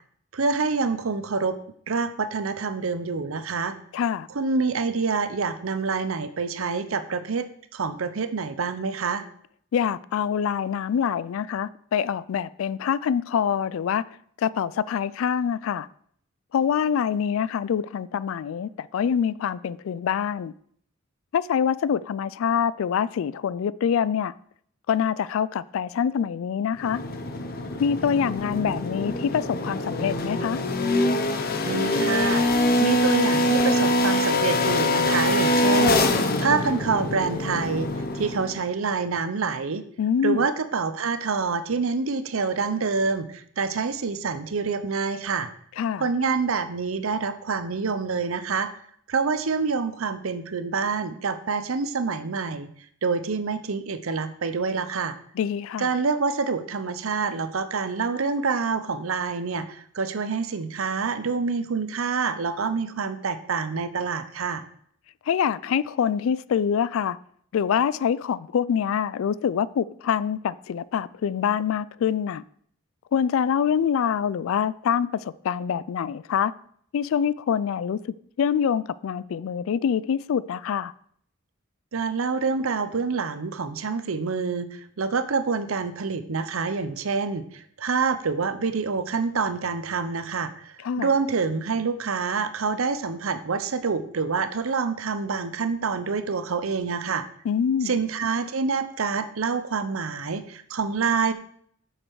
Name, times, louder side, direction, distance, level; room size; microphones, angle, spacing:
voice 1, 0.3-1.6 1.9-3.8 4.3-9.2 31.6-37.9 38.1-39.8 40.2-45.5 46.0-48.7 49.1-52.7 53.0-55.2 55.8-64.6 81.9-97.3 97.8-101.3, right 5 dB, 85° right, 0.7 m, -27 dB
voice 2, 3.9-4.3 9.7-14.0 14.4-15.9 16.5-20.5 21.3-24.3 24.9-27.0 27.8-30.6 40.0-40.4 45.8-46.1 55.4-55.9 65.3-67.2 67.5-72.4 73.1-76.5 76.9-78.0 78.4-80.9 90.8-91.1 97.4-97.9, left 7 dB, 75° left, 0.3 m, -25 dB
sound 1, 26.8-38.6, left 1 dB, 45° left, 0.8 m, -24 dB
7.7 x 6.5 x 4.7 m
head